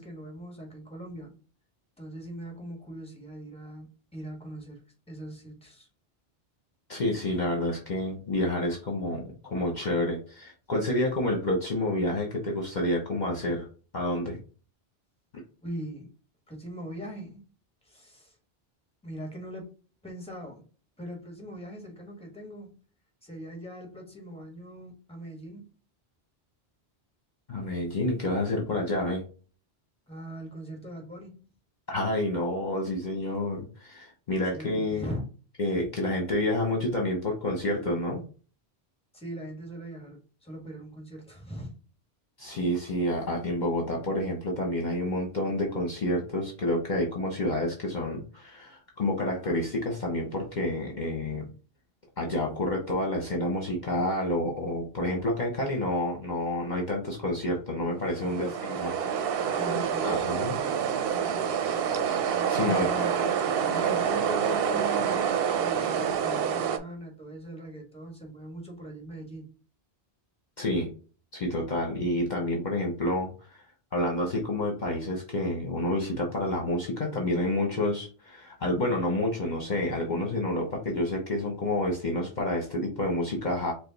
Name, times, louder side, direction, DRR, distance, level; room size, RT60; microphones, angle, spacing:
voice 1, 0.0-1.3 2.0-5.9 15.6-16.1 16.5-17.5 17.8-18.4 19.0-19.7 20.0-20.6 21.0-22.7 23.2-25.7 30.1-31.5 34.5-35.2 39.1-41.7 58.2-58.8 59.5-60.2 62.6-63.3 63.8-69.5, equal, 5° left, 1 dB, 1.3 m, -40 dB
voice 2, 6.9-13.7 13.9-14.4 27.5-29.3 31.9-35.1 35.6-38.2 42.4-51.5 52.2-58.9 60.0-60.6 62.5-62.9 70.6-70.9 71.3-73.6 73.9-83.7, left 1 dB, 50° left, 0 dB, 1.0 m, -29 dB
sound 1, 58.1-66.8, right 7 dB, 70° right, 0.8 m, -27 dB
4.9 x 2.1 x 3.9 m, 0.36 s
omnidirectional pair, 1.1 m